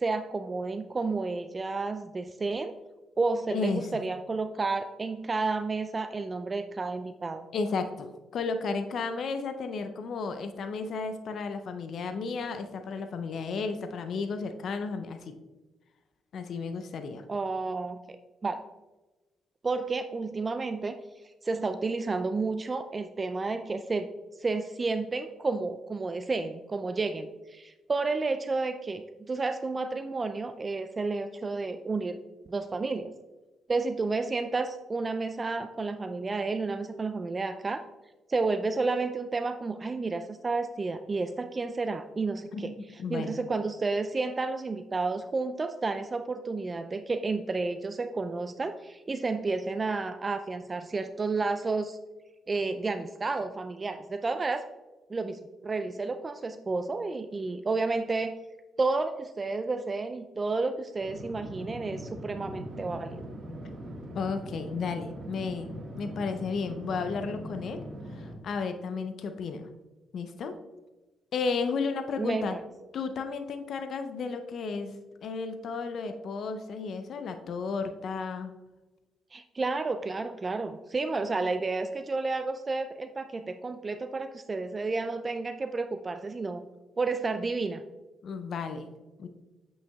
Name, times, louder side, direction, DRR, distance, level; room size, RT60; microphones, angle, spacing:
voice 1, 0.0-2.8 3.2-7.4 17.3-18.6 19.6-21.0 21.4-24.1 24.4-32.2 32.5-33.1 33.7-37.8 38.3-52.0 52.5-54.6 55.1-58.4 58.8-63.2 72.2-72.6 79.3-86.7 87.0-87.8, right 3 dB, 35° right, 9 dB, 0.4 m, -31 dB
voice 2, 3.5-3.9 7.5-15.4 16.3-17.2 42.5-43.4 64.1-65.7 66.0-67.8 68.1-69.7 70.1-70.6 71.3-72.6 72.9-78.5 88.2-88.9 89.2-89.3, left 4 dB, 65° left, 8 dB, 0.6 m, -33 dB
sound 1, 61.0-68.3, equal, 50° right, 1.6 m, -41 dB
7.9 x 6.3 x 2.3 m, 1.2 s
hypercardioid pair, 50°, 0 cm